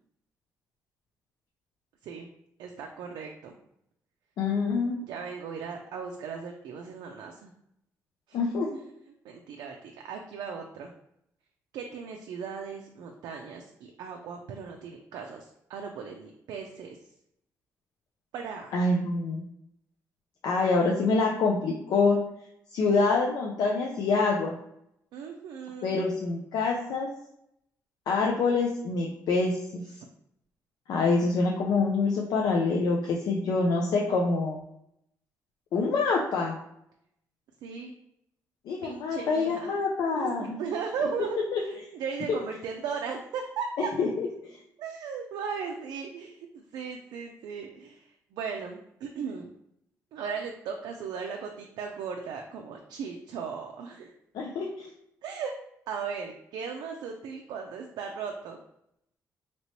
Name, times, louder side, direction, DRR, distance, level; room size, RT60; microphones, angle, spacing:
voice 1, 2.6-3.6 5.1-7.5 8.3-8.4 8.7-8.9 9.2-9.8 10.0-10.9 11.7-17.0 18.3-18.7 25.1-26.1 30.0-30.1 37.6-37.9 38.8-39.8 40.1-43.9 44.8-49.5 50.1-54.1 55.2-55.5 55.9-58.6, right 6 dB, 85° right, 2 dB, 0.4 m, -37 dB
voice 2, 4.4-5.0 8.3-8.7 18.7-19.4 20.4-22.2 22.7-24.6 25.8-27.1 28.1-29.8 30.9-34.6 35.7-36.6 38.7-40.6 41.5-41.6 42.3-42.4 43.8-44.3 54.3-54.9, left 4 dB, 75° left, 0 dB, 0.4 m, -26 dB
3.1 x 2.9 x 2.8 m, 0.77 s
cardioid pair, 80°, 7 cm